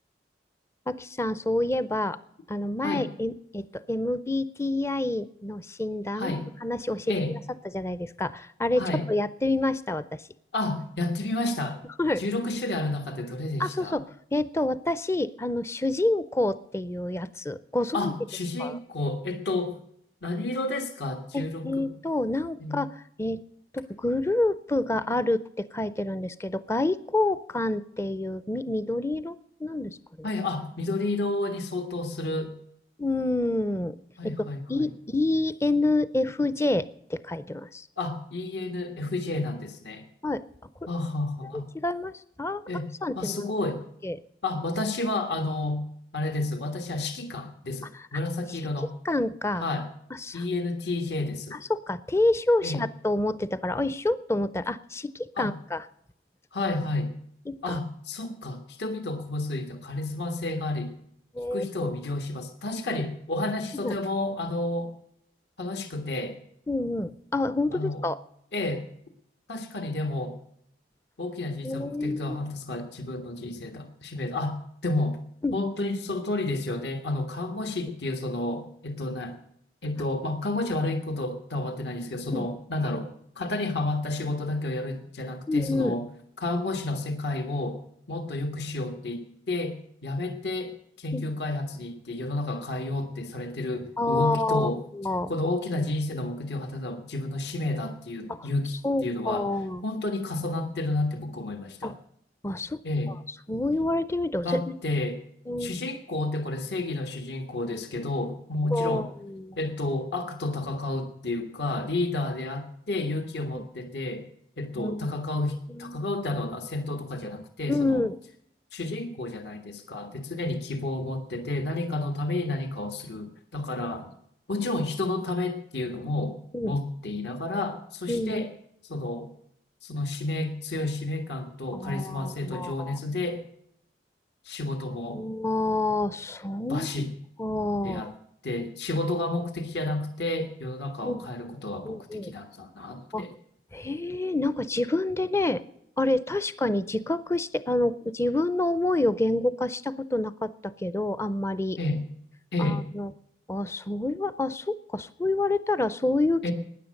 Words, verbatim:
あきさん、そういえば、あの前、はい。え、えっと、エムビーティーアイ の診断のはい。話を教えてくださええ。ったじゃないですか。あれちょっとはい。やってみました、私。あ、やってみました。はい。じゅうろく種類ある中でどれであ、そうそう。した？えっと、私、あの、主人公っていうやつ、ご存知あ、主ですか？人公。えっと、何色ですか？ え、え じゅうろく。ーと、なんえか、えっと、グループがあるって書いてるんですけど、外交官っていうみ緑色なんですかね。はい。あ、緑色に相当する。うーん。はいえっと、はいはい。E、イーエヌエフジェー って書いてます。あ、イーエヌエフジェー なんですね。はい。あ、これ、はははは。違います。あ、アキえ、あ、さんって何でしたすごい。っけ？あ、私は、あの、あれです。私は指揮官です。紫色指揮の。官か。はあ、そ、い。イーエヌティージェー であ、す。そっか。提唱者えと思ってたから、あ、一緒と思ったら、あ、指揮官あ、か。はいはい。いいか。あ、そっか。人々を鼓舞するとカリスマ性があり、聞く人を魅了します。確かにお話とてうんも、あの、楽しくて、うんうん。あ、本当ですあの、か？ええ、確かにでも、大きな人え生の目的とはー、果たすが自分の人生だ。使命だ。あ、でも、うん。本当にその通りですよね。あの、看護師っていう、その、えっと、な、えっと、まあ、看護師は悪いこととは思ってないんですけど、そうん。の、なんだろう、型にはまった仕事だけをやるんじゃなくうて、そんうん。の、看護師の世界をもっと良くしようって言って、やめて研究開発に行って世の中を変えようってされてる動きあと、この大きな人生の目的を果たすのは自分の使命だっていうあ、勇気っていうのは、そう本当に重なってるなって僕思いましか。た。あ、あ、そっか。ええ。そう言われてみると、ぜ、だって、主うん、人公ってこれ正義の主人公ですけど、もちろん、えっと、悪と戦うっていうか、リーダーであって勇気を持ってて、えっと、うん、戦う、戦うってあの、戦闘とかじゃなくて、うその、ん、主人公じゃないですか。で、常に希望を持ってて、何かのために何かをする。だから、もちろん人のためっていうのもうん、持っていながら、そしうん。て、その、その使命、強い使命感あとカリスマ性と情熱で仕事もあ、ああ、そうバシッでやか。って、仕事が目的じゃなくて世の中うん、を変えることが目うん、うん。的なんだなっあ、て。へえ、なんか自分でね、あれ確かに自覚して、あの、自分の思いを言語化したことなかったけど、あんまり。ええ、えあえ、の、あ、そう言わ、あ、そっか、そう言われたら、そういうええ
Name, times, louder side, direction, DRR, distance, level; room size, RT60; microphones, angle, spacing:
voice 1, 0.9-2.2 2.5-6.3 6.6-7.1 7.7-10.3 12.0-12.2 13.6-14.0 14.3-18.1 18.6-18.8 21.3-22.9 23.2-23.4 23.7-29.4 29.6-30.3 33.0-34.0 34.2-37.9 40.2-40.4 41.7-42.6 43.0-43.5 44.0-44.2 47.9-48.0 49.0-49.6 50.2-50.4 51.5-55.8 57.5-57.7 61.3-61.9 63.8-63.9 66.7-68.2 71.6-72.4 75.4-75.6 82.3-82.5 85.5-86.0 91.1-91.3 94.0-95.3 98.3-98.5 98.8-99.8 101.8-101.9 102.4-102.8 103.5-104.6 105.5-105.7 108.7-109.6 113.5-113.6 114.8-115.1 115.7-116.0 117.7-118.2 126.5-126.8 128.1-128.5 131.7-133.0 135.1-136.9 137.4-138.1 141.0-141.3 141.8-142.3 143.1-143.3 143.7-145.6 146.0-151.8 152.6-153.1 153.5-156.4, left 2 dB, 15° left, 15 dB, 0.5 m, -28 dB
voice 2, 6.1-6.5 7.1-7.4 8.8-9.0 10.5-11.8 12.2-14.0 17.9-19.8 20.2-21.9 22.6-22.8 30.2-32.5 34.2-34.9 38.0-40.0 40.9-41.7 42.7-42.9 43.1-43.8 44.4-45.8 46.1-48.9 49.6-49.9 50.3-51.6 52.6-52.8 55.4-55.5 56.5-57.1 57.6-61.0 61.5-64.9 65.6-66.4 67.7-68.0 68.5-68.8 69.5-70.4 71.2-75.2 75.5-79.4 79.8-86.0 86.4-87.8 88.1-89.8 90.0-90.7 91.0-94.8 95.3-99.5 99.8-102.0 102.8-103.2 104.4-105.2 105.6-109.1 109.6-114.3 114.6-118.1 118.7-124.1 124.5-126.4 126.6-128.5 128.9-129.3 129.8-133.4 134.4-135.2 136.7-137.1 137.8-138.1 138.4-143.3 151.8-152.0 152.5-152.8 156.4-156.5, left 2 dB, 75° left, 6 dB, 1.5 m, -31 dB
16.0 x 10.5 x 6.4 m, 0.73 s
head